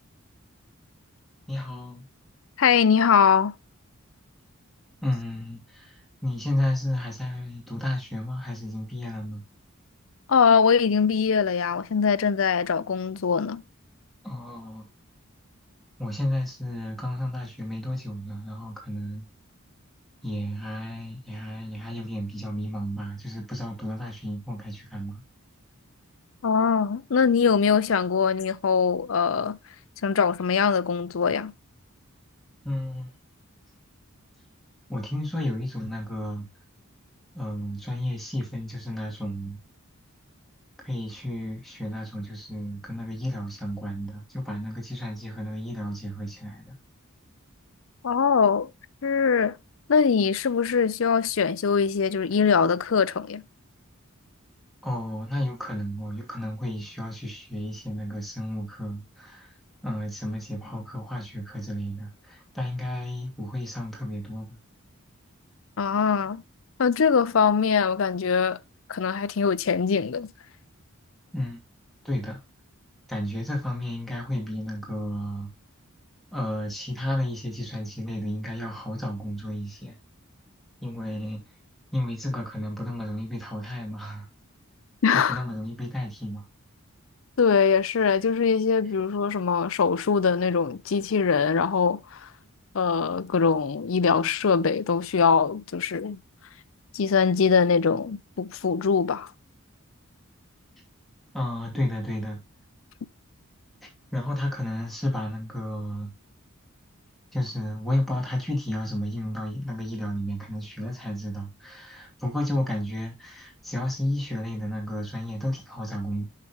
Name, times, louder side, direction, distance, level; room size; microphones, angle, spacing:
voice 1, 1.5-2.0 5.0-9.4 14.2-14.9 16.0-19.2 20.2-25.2 32.6-33.1 34.9-36.5 37.3-39.6 40.8-46.8 54.8-59.5 59.8-64.6 71.3-71.6 72.0-72.4 73.1-75.5 76.3-79.9 80.8-81.4 81.9-84.3 85.1-86.4 101.3-102.4 104.1-106.1 107.3-116.2, left 1 dB, ahead, 2.6 m, -32 dB
voice 2, 2.6-3.5 10.3-13.6 26.4-29.6 30.0-31.5 48.0-48.7 49.0-49.6 49.9-53.4 65.8-66.4 66.8-68.6 68.9-70.3 85.0-85.4 87.4-92.3 92.7-96.2 96.9-99.3, left 6 dB, 65° left, 0.5 m, -22 dB
8.4 x 6.7 x 3.0 m
head